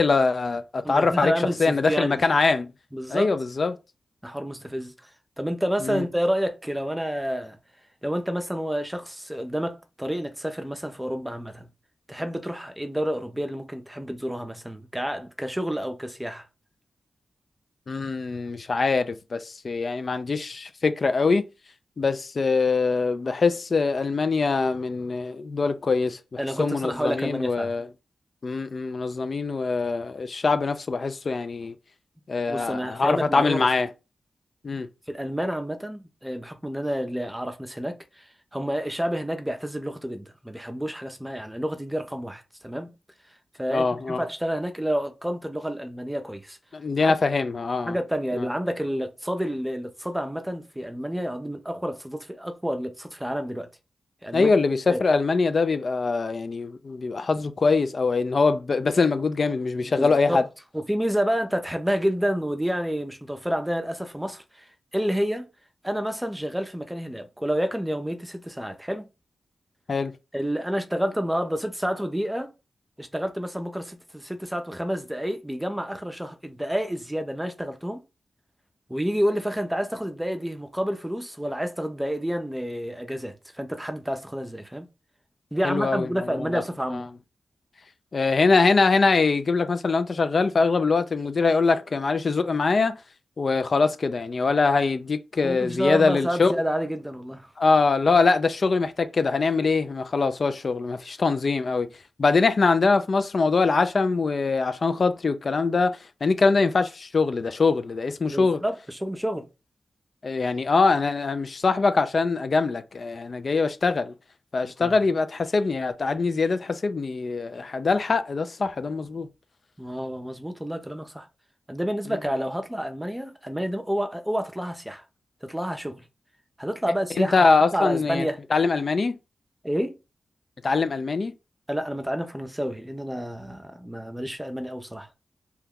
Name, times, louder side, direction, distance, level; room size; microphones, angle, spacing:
voice 1, 0.0-1.3 1.6-2.7 3.1-3.8 5.8-6.0 17.9-21.5 22.0-27.9 28.4-31.7 32.3-33.9 34.6-34.9 43.7-44.2 46.7-48.0 48.3-48.5 54.3-60.4 69.9-70.1 85.6-86.3 86.5-86.6 86.9-87.0 88.1-93.0 93.4-96.5 97.6-101.9 102.2-108.6 110.2-114.1 114.5-119.3 127.2-129.2 130.6-131.3, left 4 dB, 55° left, 0.3 m, -23 dB
voice 2, 0.8-2.3 2.9-3.3 4.2-5.1 5.4-7.6 8.0-11.7 12.1-16.5 26.4-27.7 32.5-33.7 35.1-38.3 38.5-42.9 43.6-46.6 47.0-47.1 47.9-53.7 54.2-54.5 54.9-55.0 59.8-60.4 60.7-65.4 65.8-69.1 70.3-72.5 73.0-78.0 78.9-84.9 85.5-87.1 95.4-97.5 108.3-109.5 114.8-115.0 119.8-121.3 121.7-125.0 125.4-126.0 126.6-127.5 127.7-128.4 129.6-130.0 131.7-135.1, equal, 5° right, 0.5 m, -29 dB
2.9 x 2.2 x 3.5 m
cardioid pair, 75°, 0 cm